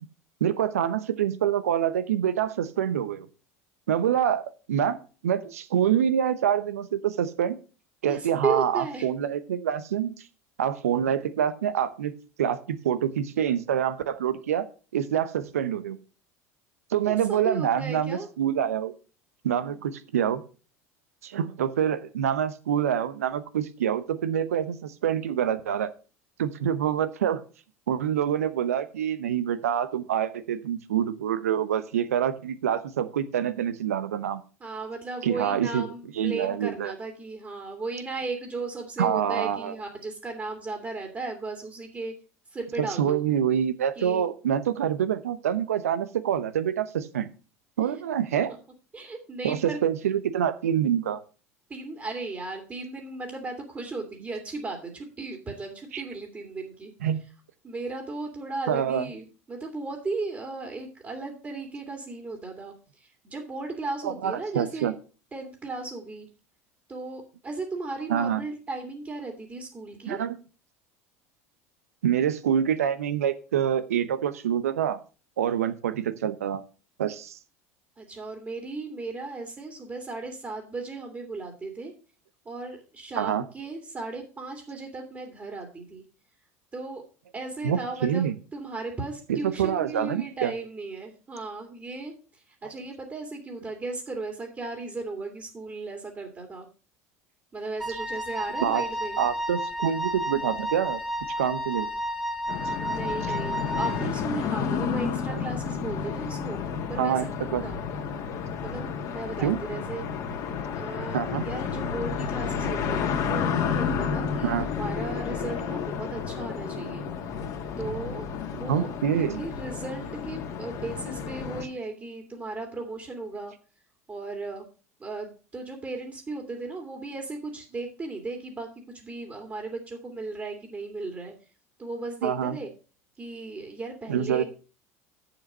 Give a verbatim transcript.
मेरे को अचानक से प्रिंसिपल का कॉल आता है कि बेटा आप सस्पेंड हो गए हो। मैं बोला मैम मैं स्कूल भी नहीं आया चार दिनों से तो सस्पेंड कहती है। हाँ आप फोन लाए थे क्लास में, आप फोन लाए थे क्लास में, आपने क्लास की फोटो खींच के इंस्टाग्राम पे अपलोड किया इसलिए आप सस्पेंड हो गए हो। तो मैंने बोला मैम ना मैं स्कूल आया हूँ ना मैं कुछ किया हो, तो फिर ना मैं स्कूल आया हूँ ना मैं कुछ किया हूँ, तो फिर मेरे को ऐसे सस्पेंड क्यों करा जा रहा है। तो फिर वो मतलब उन लोगों ने बोला कि नहीं बेटा तुम आए थे, तुम झूठ बोल रहे हो, बस ये करा क्योंकि क्लास में सबको तने तने चिल्ला रहा था नाम। हाँ मतलब कि हाँ इसे ब्लेम करना था कि हाँ वही ना एक जो सबसे हाँ, होता है कि हाँ जिसका नाम ज्यादा रहता है बस उसी के सिर पे डाल दो। वही वही मैं तो मैं तो घर पे बैठा होता, मेरे को अचानक से कॉल आता बेटा सस्पेंड है। नहीं सस्पेंशन भी कितना तीन दिन का तीन अरे यार तीन दिन मतलब मैं तो खुश होती कि अच्छी बात है छुट्टी मतलब छुट्टी मिली तीन दिन की। मेरा तो थोड़ा अलग ही मतलब बहुत ही एक अलग तरीके का सीन होता था जब बोर्ड क्लास होती है ना जैसे टेंथ क्लास होगी। तो ऐसे तुम्हारी नॉर्मल टाइमिंग क्या रहती थी स्कूल की? मेरे स्कूल की टाइमिंग लाइक एट ओ क्लॉक शुरू होता था और वन फोर्टी तक चलता था बस। अच्छा और मेरी मेरा ऐसे सुबह साढ़े सात बजे हमें बुलाते थे और शाम के साढ़े पाँच बजे तक मैं घर आती थी। तो ऐसे था मतलब तुम्हारे पास ट्यूशन के लिए भी टाइम नहीं है। हाँ ये अच्छा ये पता है ऐसे क्यों था? गेस करो ऐसा क्या रीजन होगा कि स्कूल ऐसा करता था? मतलब ऐसे कुछ ऐसे आ रहा है माइंड में? आफ्टर स्कूल भी कुछ बैठाता क्या कुछ काम के लिए? नहीं नहीं आफ्टर स्कूल हाँ मतलब वो एक्स्ट्रा क्लासेस बोलते थे उसको पर वैसे नहीं था। मतलब मैं बताती हूँ जैसे यार जो बोर्ड की क्लासेस होती है हमारा रिजल्ट बहुत अच्छा आना चाहिए तो वो रिजल्ट के बेसिस पे वही है कि तुम्हारा प्रमोशन होगा। और तो जो पेरेंट्स भी होते थे ना वो भी ऐसे कुछ देखते नहीं थे कि बाकी कुछ भी हमारे बच्चों को मिल रहा है कि नहीं मिल रहा है। तो वो बस देखते थे कि यार पहले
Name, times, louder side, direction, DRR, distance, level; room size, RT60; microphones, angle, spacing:
voice 1, 0.4-3.3 3.9-5.0 5.2-7.6 8.0-10.1 10.6-12.1 12.4-14.6 14.9-16.0 16.9-18.9 19.4-20.4 21.2-25.9 26.4-27.4 27.9-34.4 35.2-35.9 36.2-36.9 39.0-39.7 42.8-47.3 47.8-48.5 49.4-51.2 55.9-56.0 57.0-57.2 58.7-59.1 64.0-64.9 68.1-68.4 70.1-70.4 72.0-75.0 75.4-76.6 77.0-77.4 83.2-83.4 87.6-88.4 89.3-90.5 92.6-92.7 98.6-98.8 99.2-101.0 101.4-101.9 107.0-107.6 109.4-109.6 111.1-111.4 114.4-114.7 118.5-119.4 132.2-132.6 134.1-134.4, right 9 dB, 80° right, 13 dB, 0.9 m, -26 dB
voice 2, 8.1-9.1 17.1-18.3 34.6-42.1 42.5-43.2 44.0-44.3 47.8-47.9 48.9-49.8 51.7-56.9 57.6-64.9 65.3-66.3 66.9-70.2 78.0-81.9 82.5-86.0 86.7-87.0 87.3-96.7 97.5-99.2 102.7-106.6 106.9-107.8 108.6-110.1 110.7-117.1 117.8-118.9 119.2-123.5 124.1-124.6 125.0-131.3 131.8-132.7 133.2-134.4, right 3 dB, 25° right, 2 dB, 2.6 m, -36 dB
Wind instrument woodwind instrument, 97.8-104.2, equal, ahead, 1.8 m, -32 dB
sound 1, 102.5-121.6, left 6 dB, 50° left, 2.0 m, -31 dB
8.2 x 7.1 x 5.5 m, 0.36 s
hypercardioid pair, 75°, 8 cm